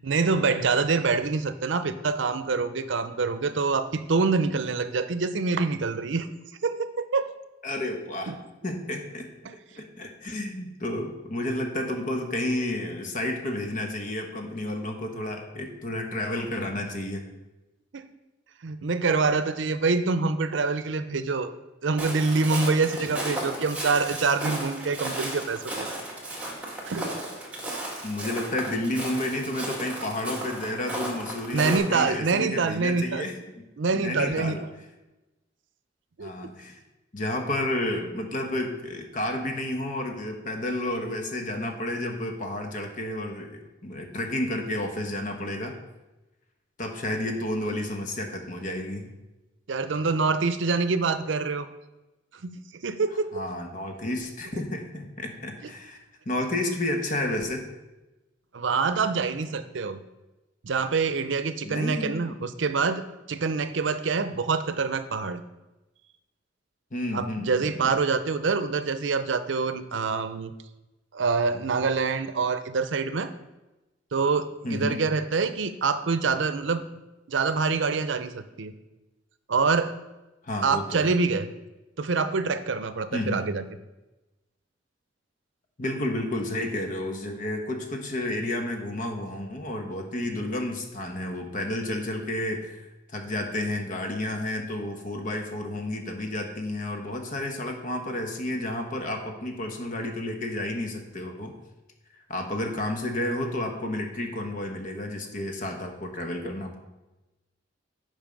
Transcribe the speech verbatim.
नहीं तो बैठ ज्यादा देर बैठ भी नहीं सकते ना, आप इतना काम करोगे काम करोगे तो आपकी तोंद निकलने लग जाती, जैसी मेरी निकल रही है। अरे वाह। तो मुझे लगता है तुमको कहीं साइट पे भेजना चाहिए, अब कंपनी वालों को थोड़ा एक थोड़ा ट्रैवल कराना चाहिए। मैं करवा रहा तो चाहिए भाई, तुम हमको ट्रैवल के लिए भेजो, हमको दिल्ली मुंबई ऐसी जगह भेजो कि हम चार चार दिन घूम के कंपनी के पैसों से। मुझे लगता है दिल्ली मुंबई नहीं, तुम्हें तो कहीं पहाड़ों पे देहरादून मसूरी नैनीताल ऐसी जगह नैनीताल भेजना नैनीताल चाहिए। नैनीताल नैनीताल। नैनीताल। हाँ, जहाँ पर मतलब कार भी नहीं हो और पैदल और वैसे जाना पड़े, जब पहाड़ चढ़ के और ट्रैकिंग करके ऑफिस जाना पड़ेगा, तब शायद ये तोंद वाली समस्या खत्म हो जाएगी। यार तुम तो नॉर्थ ईस्ट जाने की बात कर रहे हो। हाँ, नॉर्थ ईस्ट। नॉर्थ ईस्ट भी अच्छा है वैसे। वहां तो आप जा ही नहीं सकते हो, जहाँ पे इंडिया की चिकन नेक है नहीं। ना, उसके बाद चिकन नेक के बाद क्या है, बहुत खतरनाक पहाड़। हम्म आप हम्म जैसे ही पार हो जाते हो उधर उधर जैसे ही आप जाते हो अम, अ, नागालैंड और इधर साइड में, तो हम्म इधर क्या हम्म रहता है कि आप ज्यादा मतलब ज्यादा भारी गाड़ियां जा नहीं सकती है, और हाँ, वो आप तो है। चले भी गए तो फिर आपको ट्रैक करना पड़ता है फिर हम्म आगे जाके। बिल्कुल बिल्कुल सही कह रहे हो। उस जगह कुछ कुछ एरिया में घूमा हुआ हूँ और बहुत ही दुर्गम स्थान है वो, पैदल चल चल के थक जाते हैं। गाड़ियां हैं तो फोर बाई फोर होंगी तभी जाती हैं, और बहुत सारे सड़क वहां पर ऐसी हैं जहां पर आप अपनी पर्सनल गाड़ी तो लेके जा ही नहीं सकते हो। आप अगर काम से गए हो तो आपको मिलिट्री कॉन्वॉय मिलेगा जिसके साथ आपको ट्रैवल करना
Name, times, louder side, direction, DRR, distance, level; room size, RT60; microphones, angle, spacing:
voice 1, 0.0-6.3 6.6-7.3 8.3-8.4 9.4-9.5 17.9-18.0 18.6-21.5 21.8-25.9 26.8-27.1 31.5-33.3 33.8-34.6 36.2-36.5 49.7-51.7 52.4-53.4 55.6-55.7 58.5-60.0 60.6-65.4 67.1-70.5 71.1-73.3 74.1-76.8 77.3-78.7 79.5-80.0 80.6-81.5 82.0-83.6, right 4 dB, 80° right, 12 dB, 0.6 m, -26 dB
voice 2, 7.6-8.3 8.6-9.3 9.8-17.2 23.0-23.1 28.0-33.7 33.9-34.6 36.2-36.8 37.1-45.8 46.8-49.1 53.3-57.6 61.6-62.4 66.9-67.9 74.6-75.0 80.4-81.1 83.1-83.4 85.8-92.9 93.1-101.5 102.3-106.8, left 1 dB, 45° left, 3 dB, 1.1 m, -31 dB
Walk footsteps, 22.0-31.8, right 1 dB, 10° right, 1.9 m, -35 dB
8.9 x 5.4 x 5.2 m, 1.1 s
head